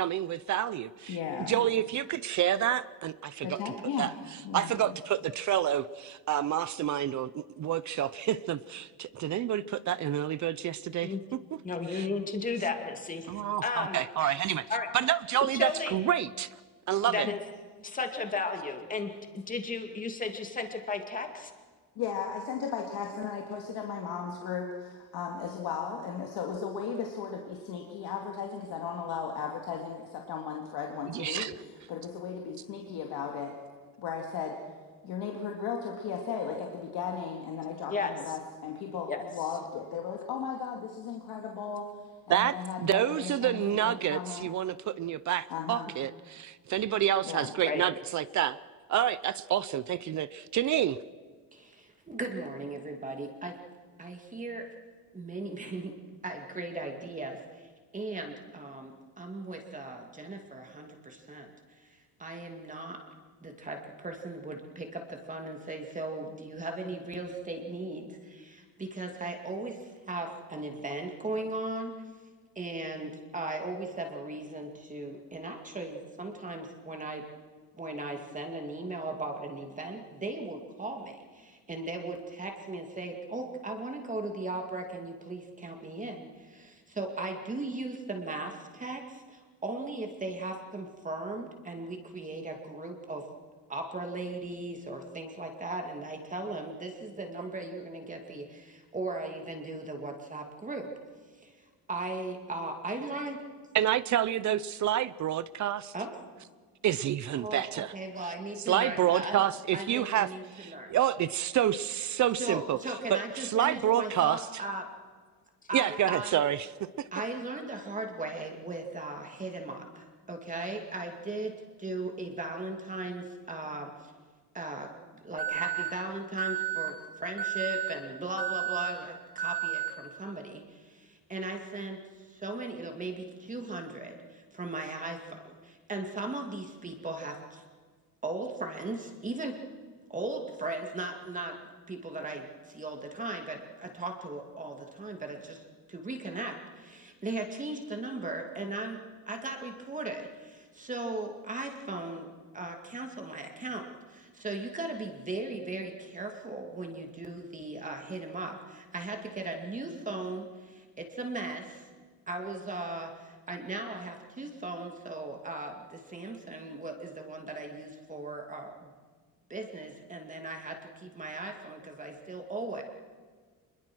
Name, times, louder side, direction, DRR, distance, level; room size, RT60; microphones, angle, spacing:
voice 1, 0.0-1.2 1.5-3.6 4.0-4.1 4.5-11.1 11.9-12.1 13.3-14.7 14.9-16.5 16.9-17.3 31.1-31.5 42.3-48.6 48.9-51.0 103.7-105.9 106.8-107.9 108.7-110.3 110.6-112.8 113.1-114.4 115.7-117.1, right 11 dB, 50° right, 18 dB, 0.6 m, -28 dB
voice 2, 1.1-1.6 3.4-4.1 4.4-4.9 17.2-17.3 22.0-33.5 34.0-34.6 35.0-41.9 42.3-44.5 45.5-45.9 47.2-47.5, left 7 dB, 80° left, 1 dB, 2.4 m, -36 dB
voice 3, 11.6-14.3 14.7-14.9 15.5-16.0 17.1-17.4 17.8-21.5 37.9-38.1 39.1-39.2 47.6-47.8, left 4 dB, 20° left, 5 dB, 2.3 m, -33 dB
voice 4, 51.5-53.6 54.0-54.7 55.1-55.9 56.2-61.9 62.2-63.0 63.4-71.9 72.6-77.2 77.8-93.3 93.7-100.9 101.4-101.5 101.9-103.4 105.9-106.2 107.4-109.4 109.7-110.9 112.4-114.9 115.7-116.4 117.1-124.1 124.5-124.9 125.2-137.6 138.2-139.6 140.1-141.6 141.9-149.0 149.3-152.3 152.5-161.9 162.3-168.9 169.5-172.8, right 2 dB, 20° right, 3 dB, 2.4 m, -38 dB
Alarm, 125.4-125.9 126.4-126.9 127.4-127.9 128.4-128.9 129.4-129.9, right 12 dB, 90° right, 5.8 m, -31 dB
25.5 x 22.0 x 6.2 m, 1.5 s
cardioid pair, 145°, 38 cm